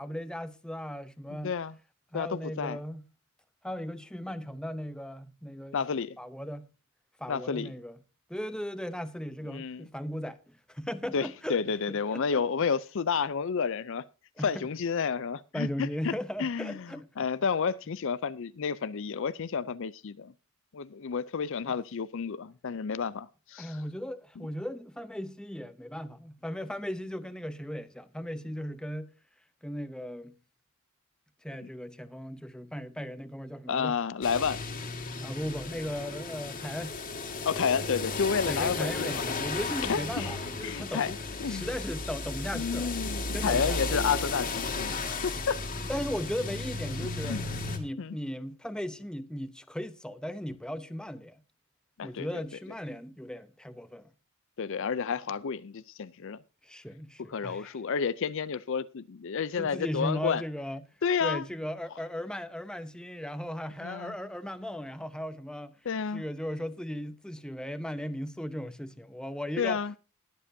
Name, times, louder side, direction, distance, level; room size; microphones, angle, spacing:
voice 1, 0.0-1.5 2.1-3.1 3.6-5.8 6.2-6.7 7.2-8.0 8.3-11.6 11.9-12.4 14.4-14.7 15.5-17.1 23.6-29.1 29.6-30.3 31.4-34.0 35.2-37.0 38.5-41.1 41.5-42.9 43.3-44.0 45.9-47.4 47.7-51.4 52.0-54.1 56.6-57.7 59.6-60.8 61.2-65.7 66.1-69.8, equal, 5° left, 0.7 m, -37 dB
voice 2, 1.3-1.7 2.1-2.8 5.7-6.2 7.3-7.7 9.5-9.9 11.1-14.0 14.4-16.1 16.4-16.9 17.2-20.3 20.7-23.8 33.7-34.6 37.4-39.2 39.8-40.4 40.6-41.7 42.5-44.9 45.2-45.6 47.0-47.4 48.0-48.2 52.0-52.3 54.6-56.4 57.3-60.4 61.0-61.4 63.8-64.1 65.9-66.2 69.6-69.9, left 6 dB, 60° left, 0.5 m, -31 dB
sound 1, 34.2-47.8, left 3 dB, 40° left, 2.1 m, -34 dB
21.0 x 7.6 x 2.7 m
head